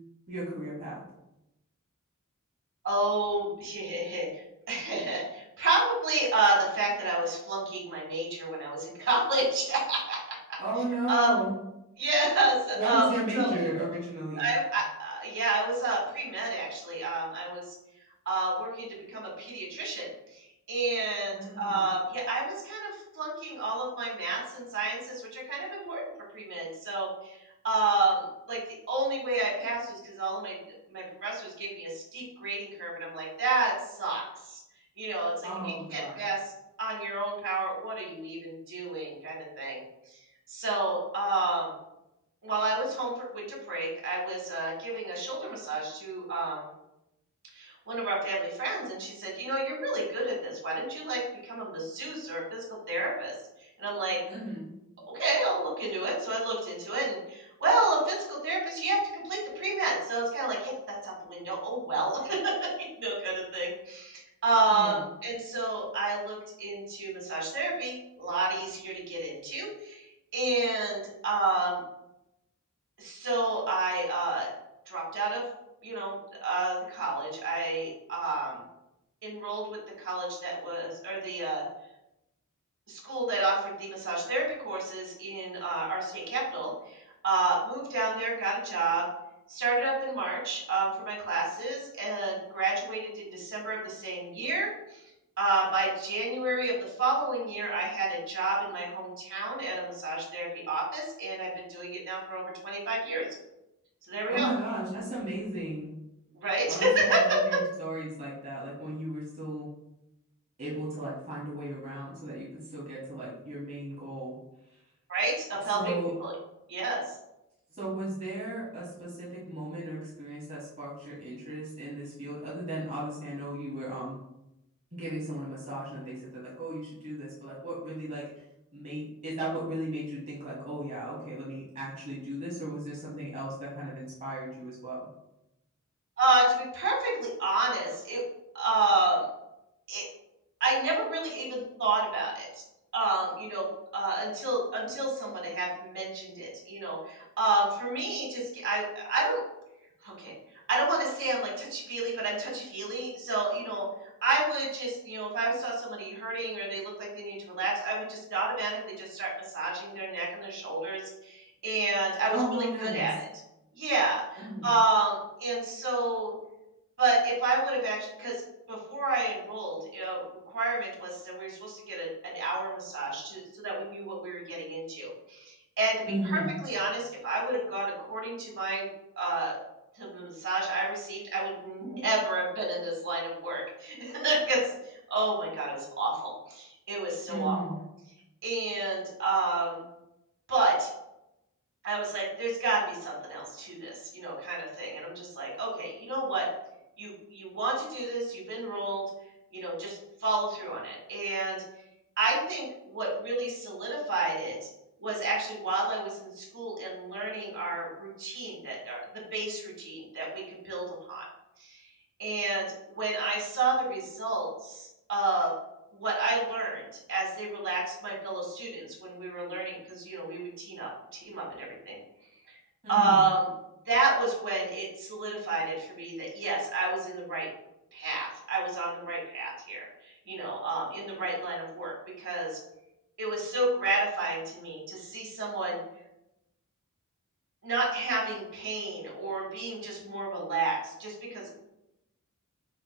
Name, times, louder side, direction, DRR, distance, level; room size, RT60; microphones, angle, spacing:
voice 1, 0.3-1.0 10.6-11.5 12.7-14.5 21.3-21.9 35.4-36.2 54.3-54.7 64.7-65.0 104.3-105.9 106.7-109.7 110.6-114.3 115.7-116.1 117.8-124.2 124.9-128.2 128.7-135.1 162.3-163.1 164.4-164.7 176.1-176.5 187.3-187.7 222.8-223.2, right 1 dB, 35° right, -6 dB, 1.2 m, -35 dB
voice 2, 2.8-10.4 11.1-11.3 12.0-13.5 14.3-17.6 18.2-20.4 20.7-28.6 28.9-30.6 30.9-34.3 35.0-36.4 36.8-39.8 40.5-41.7 42.4-46.7 47.5-53.3 53.8-54.2 55.1-70.0 70.3-71.8 73.0-74.5 74.9-75.5 75.8-76.1 76.4-78.6 79.2-81.6 82.9-89.1 89.5-95.0 95.4-103.2 104.1-104.5 106.3-107.6 115.1-116.3 116.7-117.0 136.2-138.2 138.5-139.3 139.9-140.0 140.6-142.5 142.9-149.4 150.0-150.3 150.7-153.9 154.2-163.2 163.7-166.3 167.0-168.4 168.7-178.9 179.2-179.6 180.0-187.6 188.4-189.8 190.5-190.9 191.8-196.5 197.0-199.0 199.5-201.6 202.2-204.7 205.0-211.3 211.6-211.8 212.2-215.5 215.9-220.9 221.2-222.0 222.5-222.6 222.9-223.5 223.9-227.5 227.9-232.6 233.2-235.8 237.6-241.5, right 2 dB, 60° right, -3 dB, 1.4 m, -30 dB
5.7 x 2.9 x 2.2 m, 0.86 s
head